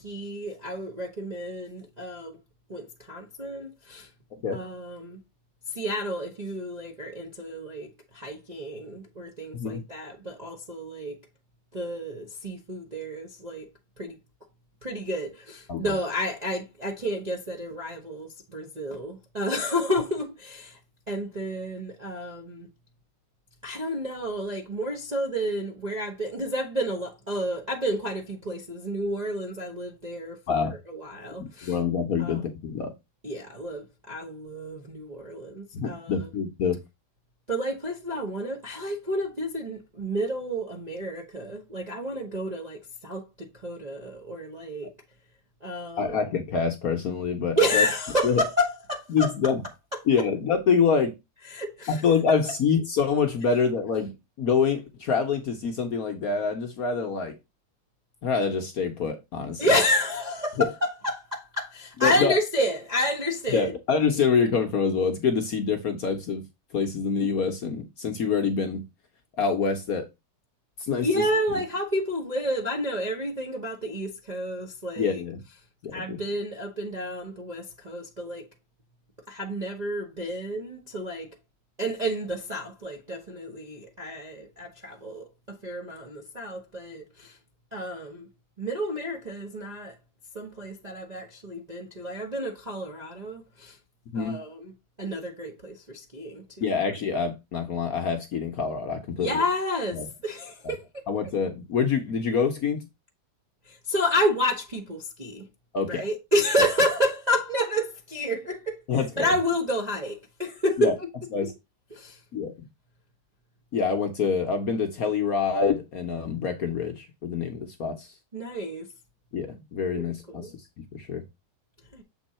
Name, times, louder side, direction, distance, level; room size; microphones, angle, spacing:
voice 1, 0.0-2.4 2.7-4.1 4.5-5.2 5.7-11.2 11.7-13.7 14.0-14.2 14.8-20.8 21.1-22.7 23.6-31.7 32.2-32.4 33.2-36.3 37.5-44.9 45.6-46.2 47.6-49.3 49.9-50.3 51.5-52.0 59.6-63.7 71.0-75.2 75.9-78.5 79.3-81.3 81.8-87.4 87.7-88.3 88.6-89.9 90.3-93.8 94.1-94.6 95.0-96.4 99.2-101.0 103.7-105.5 105.8-110.9 111.4-111.5 111.9-112.2 118.3-118.9 119.9-120.5 121.9-122.0, equal, 35° right, 0.7 m, -30 dB
voice 2, 9.5-9.8 15.7-15.9 30.5-30.8 31.6-32.9 35.7-36.8 46.0-47.9 48.2-48.4 49.1-49.6 50.1-51.1 51.9-57.4 58.2-59.7 60.6-60.7 62.0-62.4 63.5-66.4 66.7-68.8 69.4-70.1 70.8-71.2 75.0-75.4 75.8-76.2 94.1-94.4 96.6-99.4 99.9-100.1 101.1-102.9 105.7-106.1 108.9-109.3 110.8-110.9 111.3-111.5 112.3-112.5 113.7-118.1 119.3-120.5 120.8-121.2, left 5 dB, 60° left, 1.1 m, -26 dB
7.1 x 3.7 x 4.2 m
omnidirectional pair, 2.2 m